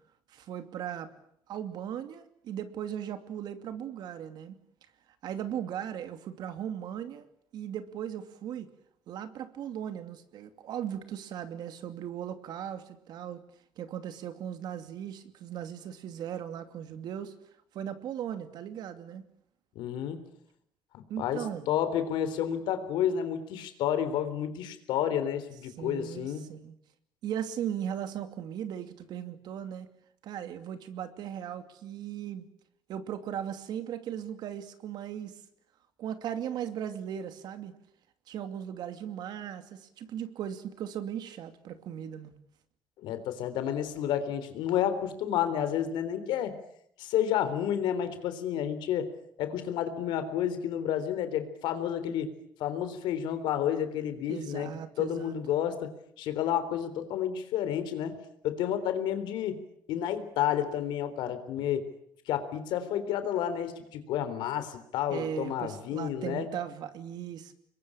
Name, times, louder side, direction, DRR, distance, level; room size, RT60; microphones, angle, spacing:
voice 1, 0.3-1.1 1.5-4.6 5.2-7.3 7.5-8.7 9.1-13.4 13.8-17.3 17.7-19.2 21.1-21.7 25.8-26.7 27.2-29.9 30.2-32.5 32.9-35.3 36.0-37.7 38.3-42.3 54.3-55.4 65.1-67.5, right 9 dB, 65° right, 9 dB, 2.6 m, -37 dB
voice 2, 19.8-20.2 20.9-26.4 43.0-46.6 47.0-49.1 49.4-52.3 52.6-54.7 55.0-55.9 56.2-59.6 59.9-61.9 62.3-66.5, left 10 dB, 80° left, 10 dB, 3.7 m, -30 dB
26.5 x 22.0 x 8.8 m, 0.72 s
cardioid pair, 125°, 8 cm